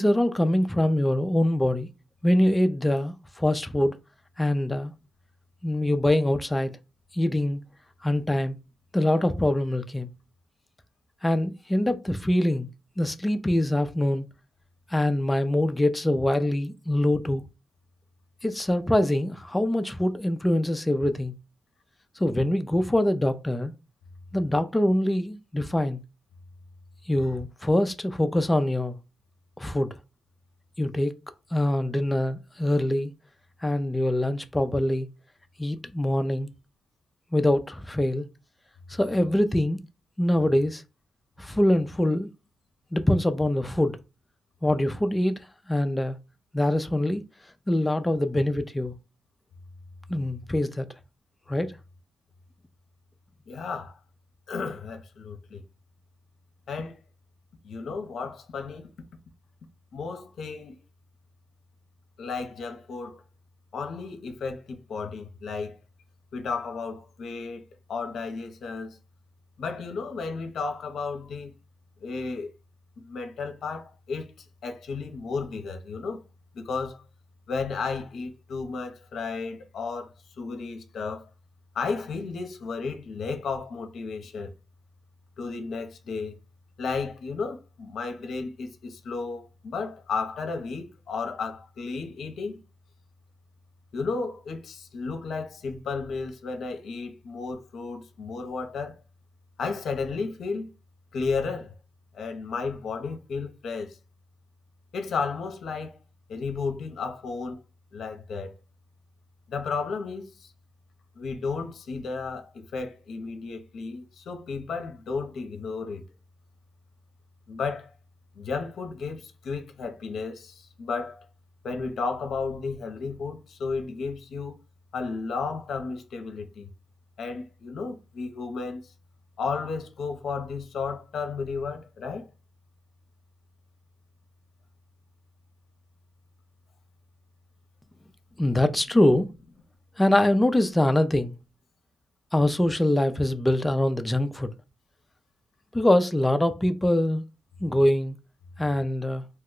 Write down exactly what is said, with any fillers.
These are all coming from your own body. When you eat the fast food and uh, mm, you buying outside, eating on time, the lot of problem will come and end up the feeling the sleep is afternoon and my mood gets wildly low too. It's surprising how much food influences everything. So when we go for the doctor, the doctor only define you first focus on your food. You take uh, dinner early and your lunch properly, eat morning without fail. So everything nowadays full and full depends upon the food, what your food eat, and uh, that is only a lot of the benefit you mm, face that, right? Yeah, absolutely. And you know what's funny? Most things like junk food only affect the body, like we talk about weight or digestions. But you know, when we talk about the uh, mental part, it's actually more bigger, you know, because when I eat too much fried or sugary stuff, I feel this worried lack of motivation to the next day. Like, you know, my brain is slow, but after a week or a clean eating, you know, it's look like simple meals. When I eat more fruits, more water, I suddenly feel clearer and my body feel fresh. It's almost like rebooting a phone like that. The problem is we don't see the effect immediately, so people don't ignore it. But junk food gives quick happiness. But when we talk about the healthy food, so it gives you a long term stability. And you know, we humans always go for the short term reward, right? That's true. And I have noticed the another thing. Our social life is built around the junk food because a lot of people going and uh,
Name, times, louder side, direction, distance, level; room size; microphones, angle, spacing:
voice 1, 0.0-1.9 2.2-4.0 4.4-4.9 5.6-6.7 7.1-7.6 8.0-8.6 8.9-10.1 11.2-12.7 13.0-14.3 14.9-17.5 18.4-21.3 22.2-23.7 24.3-26.0 27.1-29.0 29.6-29.9 30.8-31.2 31.5-33.1 33.6-35.1 35.6-36.5 37.3-38.3 38.9-39.8 40.2-40.8 41.4-42.3 42.9-44.0 44.6-46.2 46.5-47.2 47.7-48.9 50.1-50.9 51.5-51.7 138.4-139.3 140.0-141.3 142.3-144.5 145.7-147.2 147.6-148.2 148.6-149.2, left 1 dB, 10° left, 0.4 m, -24 dB
voice 2, 53.5-54.0 54.5-55.6 56.7-57.0 57.6-58.9 59.9-60.7 62.2-63.2 63.7-65.8 66.3-69.0 69.6-71.5 72.0-72.5 73.0-76.2 76.5-77.0 77.5-81.3 81.7-84.5 85.4-86.4 86.8-92.6 93.9-99.0 99.6-100.7 101.1-101.7 102.1-104.0 104.9-106.0 106.3-107.6 107.9-108.5 109.5-110.5 111.2-116.0 117.5-117.9 118.3-121.3 121.6-124.6 124.9-126.7 127.2-128.9 129.4-132.3, left 4 dB, 70° left, 0.6 m, -33 dB
2.8 x 2.1 x 3.7 m
cardioid pair, 105°, 0 cm